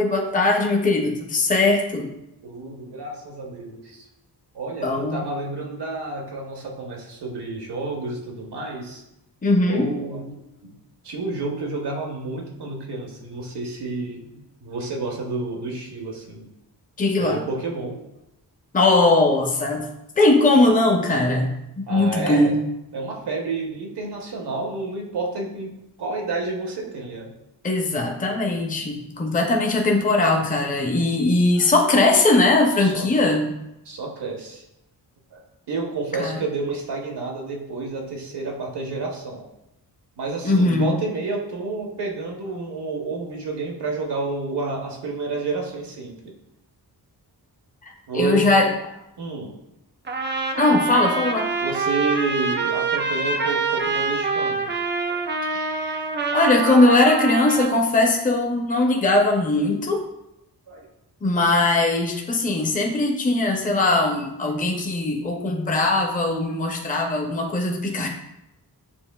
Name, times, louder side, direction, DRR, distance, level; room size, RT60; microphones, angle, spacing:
voice 1, 0.0-2.1 4.8-5.2 9.4-9.9 17.0-17.4 18.7-19.8 20.2-22.6 27.6-33.5 36.2-36.4 40.4-40.9 48.1-48.7 50.6-51.5 55.5-56.0 56.3-60.0 61.2-68.1, left 2 dB, 20° left, 1 dB, 0.5 m, -20 dB
voice 2, 2.4-4.1 4.5-9.0 9.7-10.4 10.6-10.8 11.0-14.3 14.6-16.5 17.2-18.0 21.9-22.5 22.9-25.7 26.0-27.3 31.5-31.7 32.8-33.0 33.8-34.6 35.3-39.5 40.2-46.1 48.1-48.5 49.2-49.5 51.6-54.7 55.1-55.2 56.0-56.1 60.7-60.9 62.5-62.7 67.2-67.3, right 3 dB, 75° right, 0 dB, 0.9 m, -30 dB
Trumpet, 50.1-57.8, right 4 dB, 30° right, 0.4 m, -25 dB
7.1 x 2.8 x 2.2 m, 0.86 s
wide cardioid pair, 125°, 41 cm